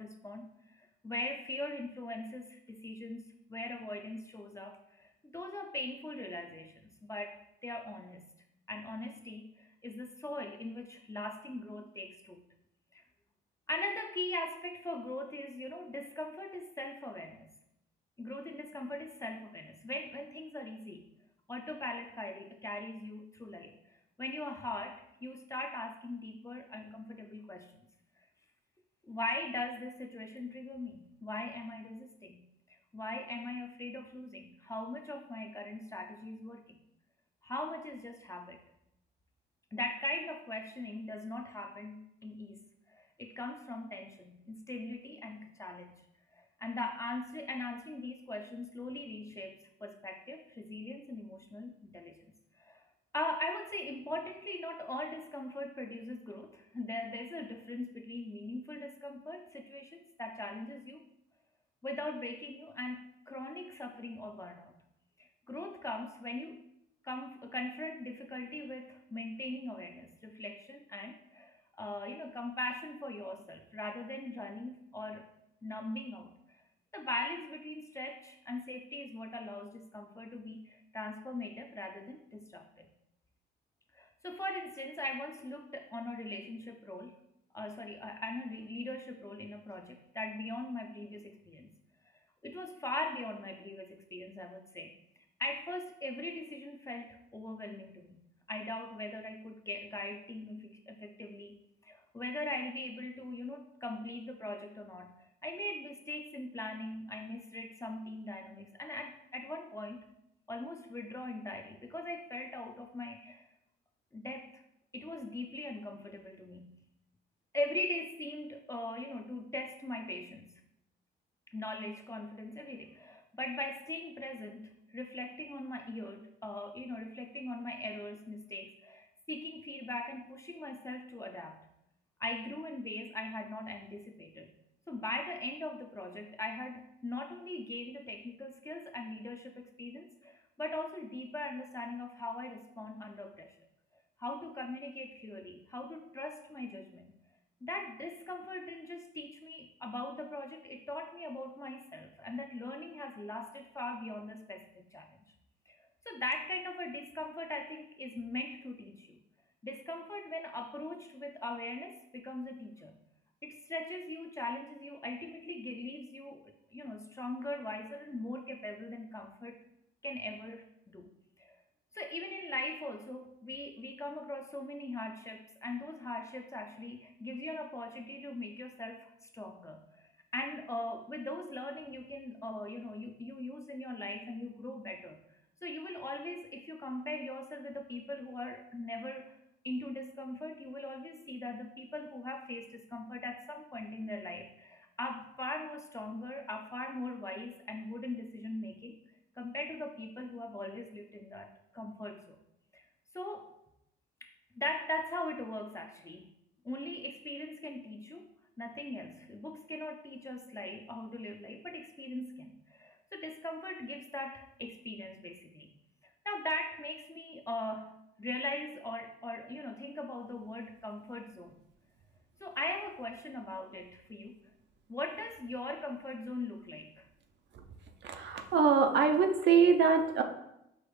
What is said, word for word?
respond, where fear influences decisions, where avoidance shows up. Those are painful realizations, but they are honest. And honesty is the soil in which lasting growth takes root. Another key aspect for growth is, you know, discomfort is self awareness. Growth in discomfort is self awareness. When, when things are easy, autopilot carry, carries you through life. When you are hard, you start asking deeper, uncomfortable questions. Why does this situation trigger me? Why am I resisting? Why am I afraid of losing? How much of my current strategy is working? How much is just habit? That kind of questioning does not happen in ease. It comes from tension, instability, and challenge. And the answer and answering these questions slowly reshapes perspective, resilience, and emotional intelligence. Uh, I would say importantly, not all discomfort produces growth. There, there's a difference between meaningful discomfort situations that challenges you without breaking you and chronic suffering or burnout. Growth comes when you com- confront difficulty with maintaining awareness, reflection, and uh, you know compassion for yourself rather than running or numbing out. The balance between stretch and safety is what allows discomfort to be transformative rather than destructive. So, for instance, I once looked on a relationship role, uh, sorry, uh, and a re- leadership role in a project that beyond my previous experience. It was far beyond my previous experience, I would say. At first, every decision felt overwhelming to me. I doubt whether I could get, guide team effic- effectively, whether I'll be able to, you know, complete the project or not. I made mistakes in planning. I misread some team dynamics, and at, at one point, almost withdraw entirely because I felt out of my depth. It was deeply uncomfortable to me. Every day seemed, uh, you know, to test my patience, knowledge, confidence, everything. But by staying present, reflecting on my ear, uh, you know, reflecting on my errors, mistakes, seeking feedback, and pushing myself to adapt, I grew in ways I had not anticipated. So by the end of the project, I had not only gained the technical skills and leadership experience, but also deeper understanding of how I respond under pressure, how to communicate clearly, how to trust my judgment. That discomfort didn't just teach me about the project, it taught me about myself, and that learning has lasted far beyond the specific challenge. So, that kind of a discomfort, I think, is meant to teach you. Discomfort, when approached with awareness, becomes a teacher. It stretches you, challenges you, ultimately gi- leaves you, you know, stronger, wiser, and more capable than comfort can ever do. So even in life also, we we come across so many hardships, and those hardships actually gives you an opportunity to make yourself stronger. And uh, with those learning, you can uh, you know you you use in your life and you grow better. So you will always, if you compare yourself with the people who are never into discomfort, you will always see that the people who have faced discomfort at some point in their life are far more stronger, are far more wise and good in decision making compared to the people who have always lived in that comfort zone. So that that's how it works actually. Only experience can teach you, nothing else. Books cannot teach us life, how to live life, but experience can. So discomfort gives that experience basically. Now that makes me uh, realize or or you know think about the word comfort zone. So I have a question about it for you. What does your comfort zone look like? Uh, I would say that. Uh,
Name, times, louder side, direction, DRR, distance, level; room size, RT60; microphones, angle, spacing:
voice 1, 0.0-3.2 3.5-8.2 8.7-12.4 12.9-13.0 13.7-17.5 18.2-21.1 21.5-27.9 29.1-36.8 37.4-38.6 39.7-42.6 42.9-45.9 46.3-52.2 52.6-52.8 53.1-61.0 61.8-64.7 65.2-66.6 67.0-75.3 75.6-76.6 76.9-82.9 83.9-87.2 87.5-91.7 92.4-95.0 95.4-101.6 101.8-110.0 110.5-113.5 114.1-114.6 114.9-116.8 117.5-120.5 121.5-131.7 132.2-134.5 134.9-143.6 144.2-147.1 147.6-155.2 155.7-159.2 159.6-163.0 163.4-169.6 170.0-171.1 171.4-171.6 171.9-185.2 185.6-189.4 189.6-199.0 199.4-201.5 201.7-202.4 202.7-202.8 203.1-203.5 204.2-206.3 206.6-215.7 216.0-221.6 222.4-224.4 224.9-227.1, left 2 dB, 15° left, 4 dB, 0.4 m, -41 dB
voice 2, 228.0-230.2, right 5 dB, 65° right, 6 dB, 0.5 m, -25 dB
4.9 x 3.0 x 3.1 m, 0.82 s
cardioid pair, 90°, 20 cm